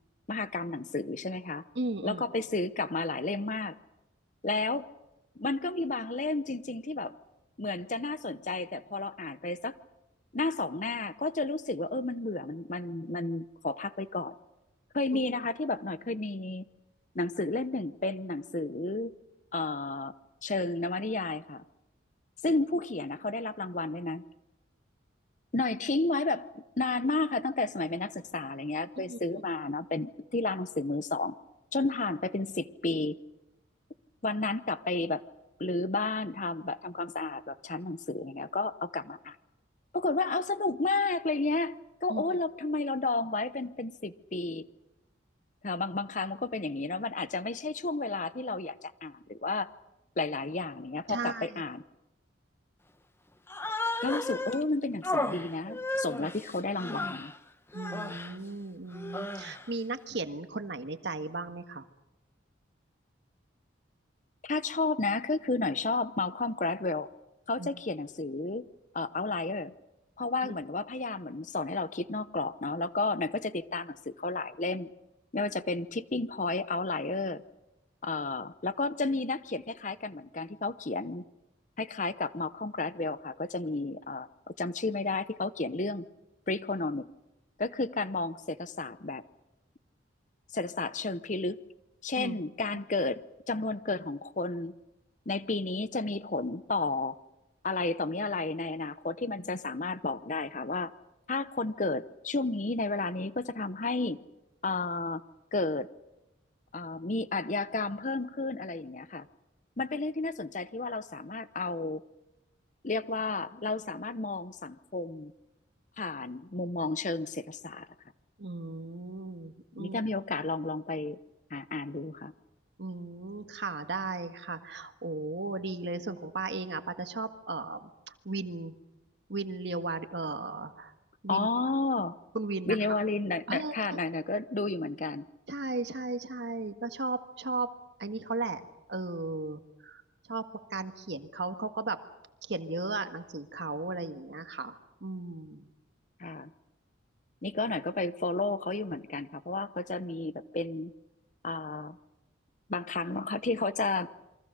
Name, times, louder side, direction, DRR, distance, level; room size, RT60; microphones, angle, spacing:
voice 1, 0.3-1.6 2.0-3.8 4.4-4.9 5.4-7.1 7.6-9.7 10.3-14.3 14.9-16.6 17.1-19.1 19.5-20.1 20.4-21.6 22.4-24.2 25.5-31.4 31.7-33.2 34.2-35.2 35.6-39.4 39.9-44.7 45.6-49.7 50.2-51.8 54.0-57.3 64.4-67.1 67.5-68.6 68.9-69.7 70.2-74.9 75.3-77.4 78.0-81.2 81.8-84.3 84.6-86.1 86.5-87.1 87.6-89.2 90.5-91.6 92.0-93.2 93.5-94.7 95.3-97.2 97.6-100.9 101.3-104.2 104.6-105.2 105.5-105.9 106.7-109.3 109.8-112.0 112.8-115.3 116.0-117.9 119.8-121.2 121.5-122.3 131.3-132.1 132.7-135.3 146.2-146.5 147.4-150.9 151.4-152.0 152.7-154.1, left 3 dB, 40° left, 15 dB, 0.8 m, -32 dB
voice 2, 1.7-2.2 15.1-15.2 29.0-29.2 42.1-42.2 51.1-51.6 57.7-61.8 67.6-67.7 70.4-70.5 92.2-92.4 118.4-120.0 122.8-128.7 129.3-130.9 131.2-131.5 132.3-133.0 133.5-134.0 135.5-137.7 138.0-138.6 138.9-140.0 140.3-140.4 140.7-142.0 142.5-145.7, right 3 dB, 60° right, 9 dB, 1.6 m, -36 dB
Human voice, 53.5-54.6 55.0-57.4 57.7-58.4 58.9-59.7, left 2 dB, 10° left, 1.0 m, -34 dB
28.5 x 23.5 x 6.5 m, 0.95 s
head